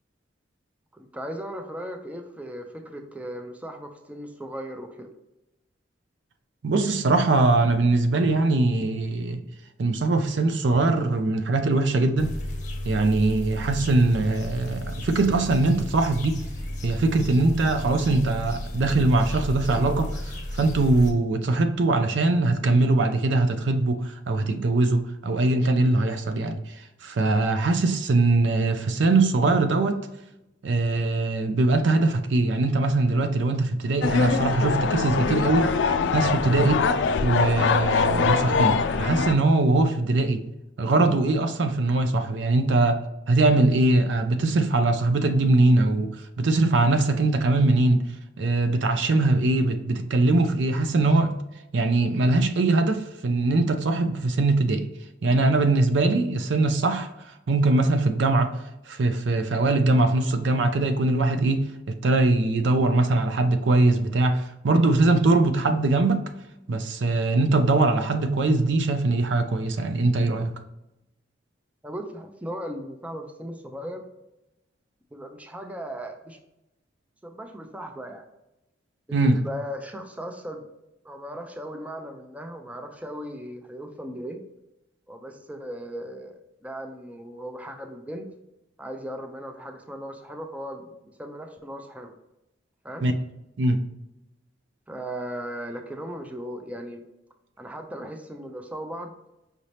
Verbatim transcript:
كنت عايز أعرف رأيك إيه في فكرة مصاحبة في السن الصغير وكده. بص الصراحة أنا بالنسبة لي يعني المصاحبة في السن الصغير من الحاجات الوحشة جدا. يعني حاسس إن آه، فكرة أصلا إن أنت تصاحب دي هي فكرة إن أنت خلاص أنت داخل مع الشخص ده في علاقة، فأنتوا اتصاحبتوا علشان هتكملوا بعد كده هتتخطبوا أو هتتجوزوا أو أيا كان إيه اللي هيحصل يعني. فحاسس إن في السن الصغير دوت آه، بيبقى انت هدفك ايه؟ يعني انت مثلا دلوقتي لو انت في ابتدائي، انا الصراحه شفت قصص كتير قوي ناس في ابتدائي ومصاحبين. حاسس ان هو وهو في ابتدائي غرضه ايه اصلا في ان هو يصاحب؟ يعني انت هتعمل ايه؟ آه، بتصرف على صاحبتك دي منين؟ او بتصرف على نفسك انت كمان منين؟ آه، بتعشمها بايه؟ بت- بتتكلموا في ايه؟ حاسس ان هو يعني ملهاش اي هدف في ان انت تصاحب في سن ابتدائي. يعني انا بالنسبه لي السن الصح ممكن مثلا في الجامعه، في في في اوائل الجامعه، في نص الجامعه كده، يكون الواحد ايه ابتدى يدور مثلا على حد كويس بتاع. برضه مش لازم تربط حد جنبك، بس آه، ان انت تدور على حد كويس دي شايف ان دي حاجه كويسه. يعني انت ايه رايك؟ أنا بص حاسس إن هو المصاحبة في السن الصغير بتبقى مش حاجة، مش متبقاش مصاحبة يعني. امم. بتبقى الشخص أصلا هو ما يعرفش أوي المعنى منها وما يعرفش أوي هيوصل لإيه. هو بس آه، لقى إنه هو حابب البنت، عايز يقرب منها، في حاجة اسمها إن هو صاحبها، فهو بيسمي نفسه إن هو صاحبها. فاهم؟ امم. ف... لكن هما مش بيبقوا- يعني أنا حتى بحس إنه لو سابوا بعض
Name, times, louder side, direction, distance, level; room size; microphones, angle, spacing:
voice 1, 0.9-5.1 71.8-74.0 75.1-76.4 77.2-78.2 79.1-80.6 81.0-84.4 85.1-88.3 88.8-90.8 91.2-92.1 92.8-93.0 94.9-97.0 97.6-99.1, equal, 10° right, 0.4 m, -37 dB
voice 2, 6.6-9.4 9.8-12.4 12.9-16.4 16.8-30.1 30.6-35.7 36.1-36.9 37.2-40.4 40.8-43.0 43.3-48.0 48.4-51.4 51.7-54.9 55.2-58.6 58.9-66.3 66.7-70.5 79.1-79.5 93.0-93.1 93.6-93.8, right 2 dB, 70° right, 0.5 m, -22 dB
sound 1, 12.2-21.1, left 1 dB, 45° left, 0.7 m, -33 dB
sound 2, 34.0-39.3, left 5 dB, 70° left, 0.4 m, -23 dB
5.0 x 2.8 x 3.2 m
head